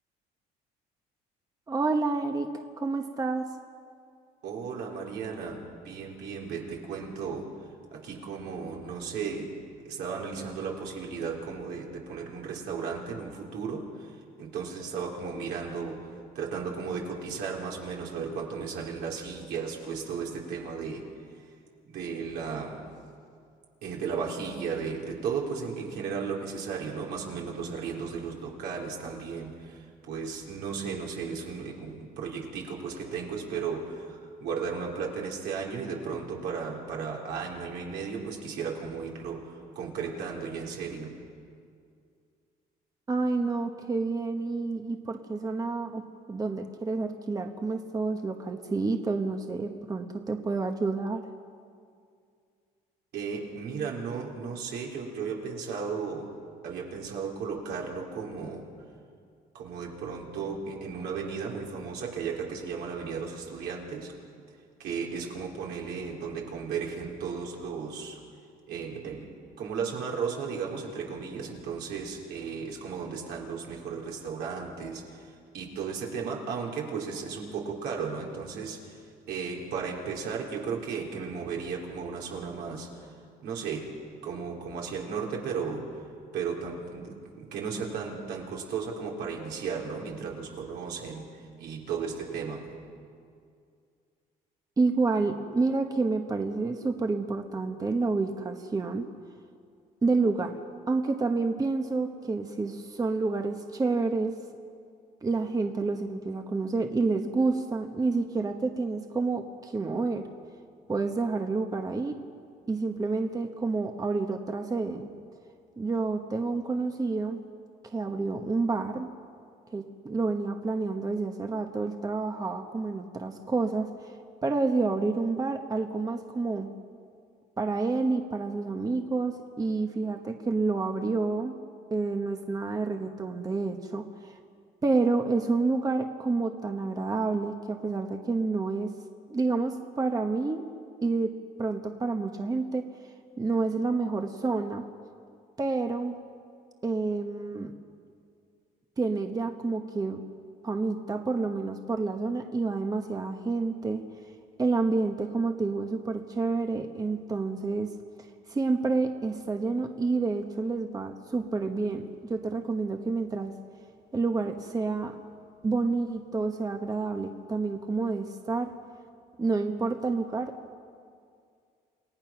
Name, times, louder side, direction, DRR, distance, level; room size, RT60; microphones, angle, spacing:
voice 1, 1.7-3.5 43.1-46.0 46.3-51.2 94.8-99.1 100.0-100.5 100.9-104.3 105.2-110.2 110.9-112.2 112.7-115.1 115.8-117.4 117.8-119.1 119.7-124.1 124.4-126.7 127.6-131.5 131.9-134.4 134.8-138.9 139.3-140.6 141.0-142.9 143.4-144.8 145.6-146.1 146.8-147.7 149.0-150.2 150.6-154.0 154.6-157.9 158.2-163.5 164.1-165.1 165.6-168.7 169.4-170.5, right 3 dB, 20° right, 5 dB, 1.2 m, -29 dB
voice 2, 4.4-7.5 7.9-9.5 9.8-14.1 14.4-21.0 21.8-22.8 23.8-41.1 53.1-56.3 56.6-58.6 59.5-64.1 64.8-68.2 68.7-69.2 69.6-79.0 79.3-83.1 83.4-83.9 84.2-85.8 86.3-92.7, right 5 dB, 80° right, -2 dB, 4.1 m, -35 dB
28.5 x 17.5 x 6.0 m, 2.3 s
cardioid pair, 110°, 17 cm